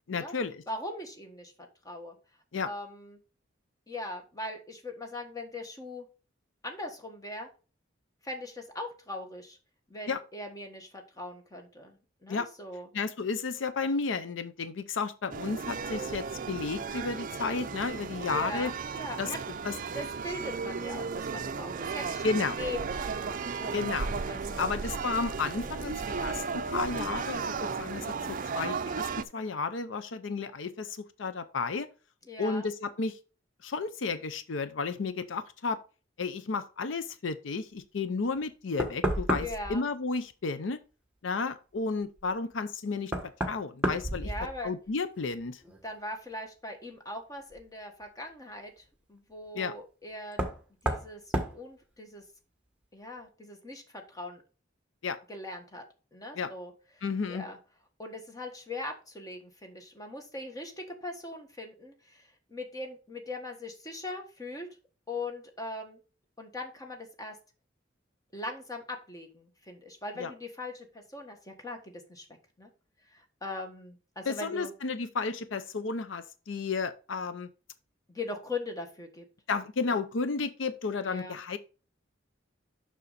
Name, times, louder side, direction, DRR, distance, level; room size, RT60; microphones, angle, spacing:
voice 1, 0.1-0.6 2.5-2.7 10.1-10.2 12.3-12.5 12.9-18.7 19.2-19.3 19.6-19.7 22.2-22.6 23.7-24.1 24.6-31.9 32.4-33.2 33.6-35.8 36.2-40.8 41.2-43.1 43.5-44.3 44.6-45.6 49.5-49.7 55.0-55.2 56.4-56.5 57.0-57.4 70.2-70.3 74.3-77.5 79.5-81.6, left 4 dB, 75° left, 12 dB, 0.6 m, -32 dB
voice 2, 0.7-2.2 2.6-3.2 3.9-6.1 6.6-7.5 8.2-9.6 9.9-12.9 18.3-19.4 19.9-22.2 22.6-23.7 24.3-24.8 32.3-32.7 39.4-39.8 44.2-44.7 45.8-50.4 50.8-52.2 52.9-54.4 55.3-55.8 56.1-57.6 58.0-64.7 65.1-66.0 66.4-67.4 68.3-72.2 72.6-72.7 73.1-74.7 78.1-79.3 79.9-80.0 81.0-81.4, left 2 dB, 20° left, 4 dB, 1.4 m, -40 dB
sound 1, 15.3-29.2, right 5 dB, 45° right, 0.5 m, -35 dB
Knock, 38.4-38.5 38.8-39.8 42.2-42.3 43.1-44.9 45.2-45.8 47.5-47.6 50.3-50.6 50.9-51.1 51.3-51.6, right 1 dB, 5° right, 1.4 m, -31 dB
6.8 x 6.1 x 4.0 m, 0.35 s
head